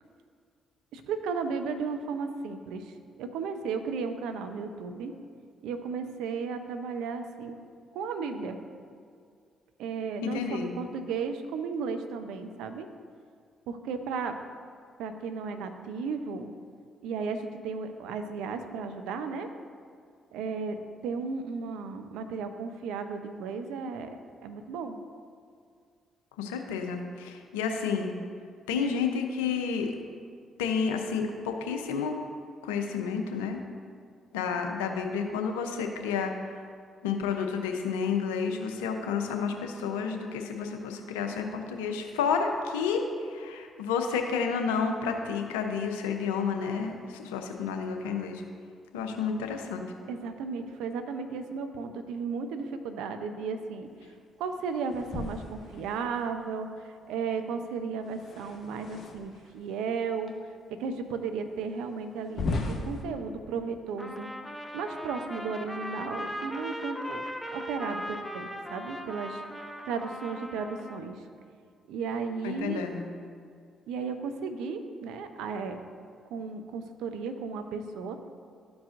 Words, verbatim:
Explicando a Bíblia de uma forma simples. Eu comecei, eu criei um canal no YouTube e eu comecei a trabalhar assim com a Bíblia, é, não só em Entendi. português como em inglês também, sabe? Porque para para quem não é nativo, e aí a gente tem o- as I As para ajudar, né? É, ter um uma- material confiável de inglês é, é muito bom. Com certeza. E assim, tem gente que tem assim pouquíssimo conhecimento, né, da, da Bíblia. E quando você cria um produto desse em inglês, você alcança mais pessoas do que se você fosse criar só em português. Fora que você, querendo ou não, pratica ali o seu idioma, né, sua segunda língua que é inglês. Eu acho muito interessante. Exatamente, foi exatamente esse meu ponto. Eu tive muita dificuldade de assim, qual seria a versão mais confiável, é, qual seria a versão mais assim fiel, o que, é que a gente poderia ter realmente ali de conteúdo proveitoso, mais próximo do original e não tanto alterado pelo tempo, sabe? Pelas traduções e traduções. E Tô entendendo. aí, e aí eu consegui, né, é, com consultoria com uma pessoa.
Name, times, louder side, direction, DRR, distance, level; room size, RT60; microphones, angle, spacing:
voice 1, 0.9-5.1 5.6-7.6 7.9-8.6 9.8-12.9 13.7-14.3 15.0-16.5 17.0-19.5 20.3-20.8 21.0-24.9 50.1-53.9 54.4-56.7 57.1-60.3 60.8-64.3 64.7-69.4 69.9-71.2 71.9-72.9 73.9-75.8 76.3-78.2, right 5 dB, 75° right, 7 dB, 0.6 m, -34 dB
voice 2, 10.2-10.7 26.4-28.1 28.7-29.9 30.6-32.1 32.6-33.6 34.3-36.6 37.0-48.4 48.9-49.8 72.4-73.0, left 6 dB, 90° left, 5 dB, 0.6 m, -30 dB
sound 1, 54.9-56.3 58.0-59.5 60.3-60.4 61.0-61.1 62.2-63.0, left 3 dB, 50° left, 1.0 m, -36 dB
Trumpet, 64.0-71.1, equal, ahead, 0.8 m, -39 dB
13.0 x 4.7 x 2.5 m, 2.2 s
hypercardioid pair, 50°, 0 cm